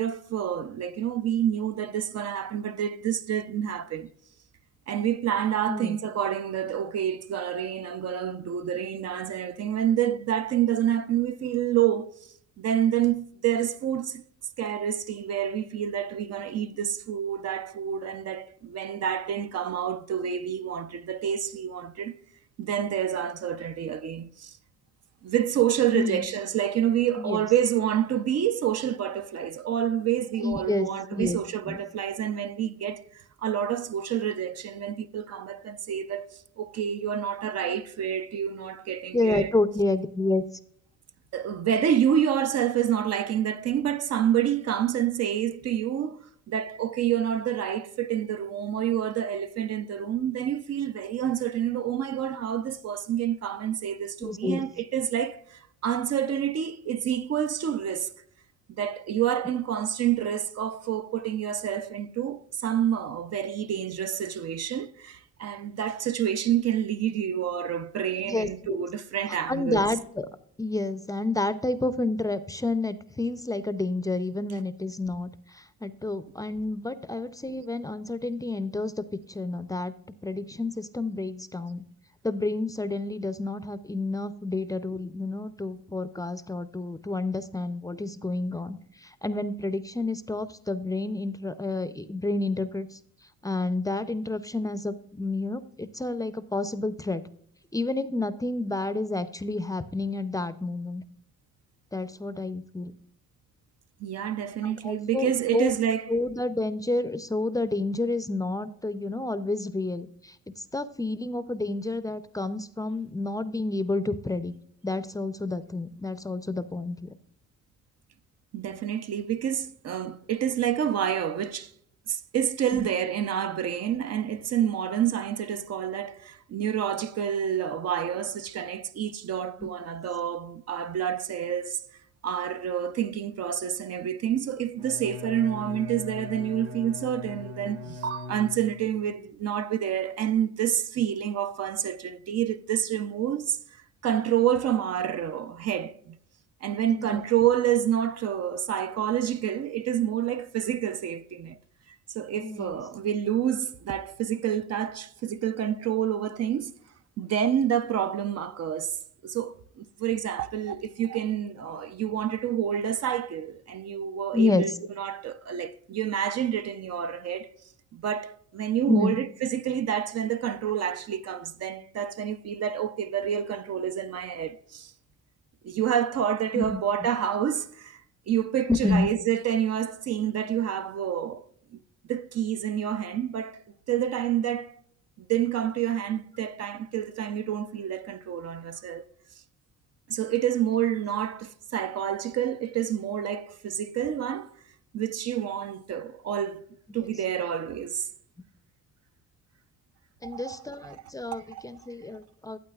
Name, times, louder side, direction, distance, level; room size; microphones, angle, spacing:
voice 1, 0.0-4.1 4.9-12.1 12.6-14.2 14.6-22.2 22.6-24.5 25.2-39.5 41.3-58.1 58.8-69.8 104.0-106.1 118.5-121.7 122.1-131.8 132.2-143.6 144.0-146.2 146.6-151.6 152.1-156.7 157.2-159.0 159.2-164.7 165.0-167.5 167.9-174.9 175.6-178.0 178.3-181.5 181.7-181.8 182.1-183.6 183.9-184.8 185.2-189.1 190.1-194.5 194.9-196.6 196.9-198.1 200.2-200.6 201.3-201.6, right 10 dB, 55° right, 0.5 m, -28 dB
voice 2, 25.9-26.2 27.2-27.5 30.4-31.4 31.7-31.8 39.1-40.4 54.2-54.6 68.2-68.9 69.5-70.3 70.6-78.9 79.3-79.9 80.2-81.8 82.2-93.0 93.4-97.2 97.7-101.0 101.9-103.0 104.6-105.8 106.1-114.5 114.8-117.1 122.7-122.9 146.9-147.2 152.4-152.8 164.3-164.8 168.9-169.2 176.5-176.8 178.7-179.1 196.9-197.1 200.2-202.6, left 2 dB, 10° left, 0.5 m, -29 dB
Bowed string instrument, 134.7-139.0, left 3 dB, 85° right, 3.7 m, -40 dB
12.0 x 8.5 x 2.3 m
cardioid pair, 90°, 30 cm